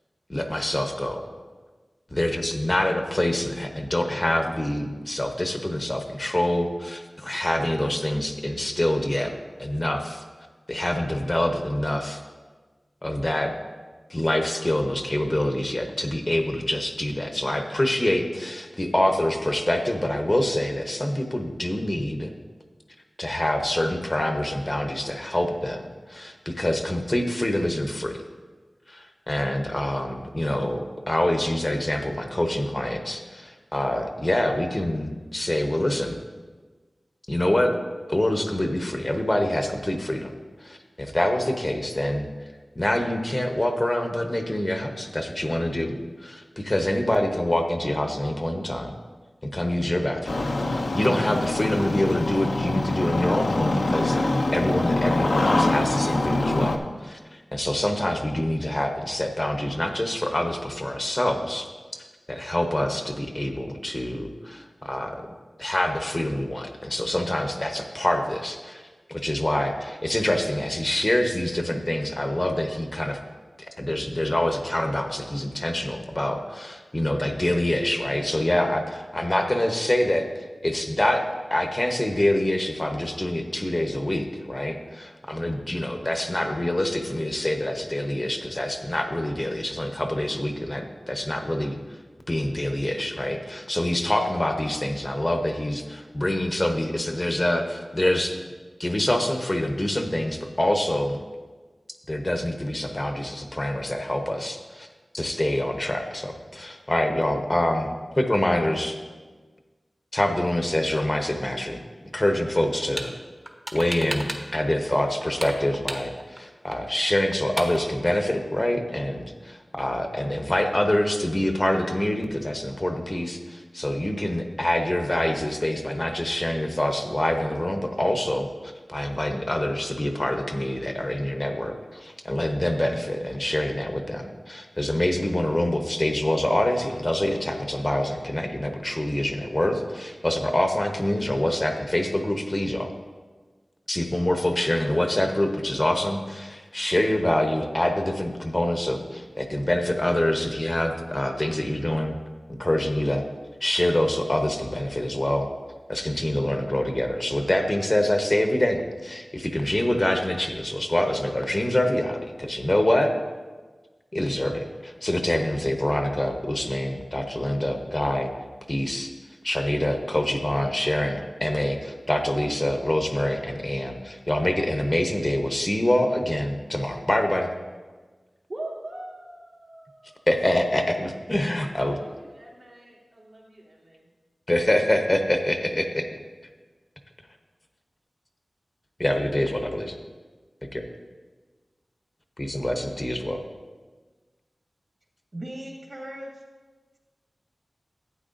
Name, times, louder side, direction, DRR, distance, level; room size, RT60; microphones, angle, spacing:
voice 1, 0.3-1.2 2.1-9.3 9.6-10.2 10.7-12.2 13.0-13.5 14.1-22.3 23.2-28.2 28.9-36.2 37.3-37.7 38.1-40.3 40.6-42.3 42.8-48.9 49.4-54.2 54.5-61.7 62.3-65.3 65.6-68.8 69.1-73.2 73.8-81.2 81.5-92.0 92.3-98.4 98.8-101.2 102.1-104.9 105.1-109.0 110.1-111.8 112.1-113.2 113.7-142.9 143.9-152.1 152.5-153.2 153.6-155.5 155.9-163.1 164.1-168.3 168.7-169.1 169.4-177.5 180.3-182.0 184.5-186.1 189.0-190.0 190.7-190.8 192.4-193.4, left 1 dB, 30° left, 4 dB, 0.8 m, -26 dB
Engine starting, 50.3-56.8, left 2 dB, 75° left, 0.7 m, -24 dB
sound 1, 112.6-113.1 113.5-114.6 114.9-116.4 116.7-116.8 117.0-117.1 117.3-117.8, right 1 dB, 20° right, 1.0 m, -33 dB
voice 2, 178.5-179.8 181.9-184.1, right 1 dB, 70° right, -6 dB, 2.7 m, -41 dB
voice 3, 195.3-196.4, right 1 dB, 45° right, -1 dB, 1.9 m, -37 dB
12.0 x 8.6 x 2.6 m, 1.4 s
wide cardioid pair, 60°, 0 cm